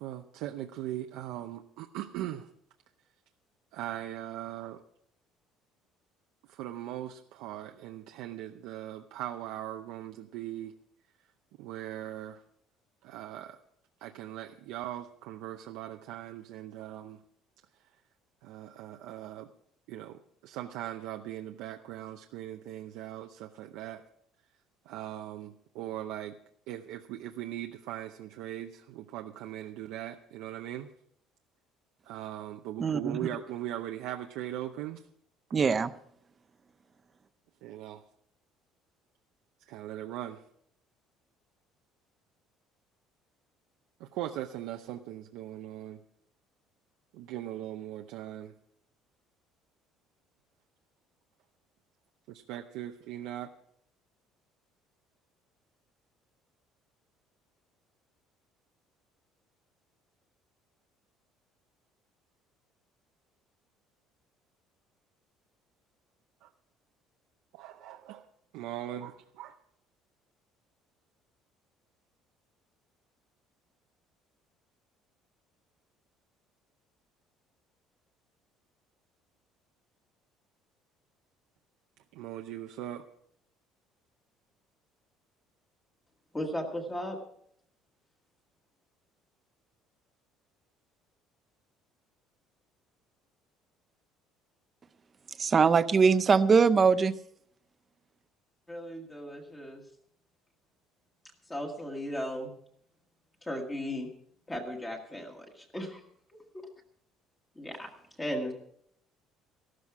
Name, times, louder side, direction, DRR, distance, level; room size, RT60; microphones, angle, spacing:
voice 1, 0.0-2.5 3.7-4.8 6.5-10.7 11.6-12.4 13.0-13.6 14.0-17.2 18.4-19.5 19.9-24.0 24.9-26.3 26.7-30.9 32.1-35.0 37.6-38.0 39.7-40.4 44.0-46.0 47.1-48.5 52.3-53.5 66.4-66.5 67.5-68.3 68.5-69.5 82.1-83.0, right 12 dB, 70° right, 5 dB, 0.7 m, -40 dB
voice 2, 32.8-33.2 35.5-35.9 95.4-97.1, right 5 dB, 20° right, 13 dB, 0.5 m, -22 dB
voice 3, 86.3-87.2 98.7-99.8 101.5-102.5 103.4-104.1 104.5-106.0 106.5-106.7 107.5-107.9 108.2-108.5, equal, 10° left, 1 dB, 1.5 m, -36 dB
14.5 x 12.5 x 4.8 m, 0.68 s
cardioid pair, 180°, 0 cm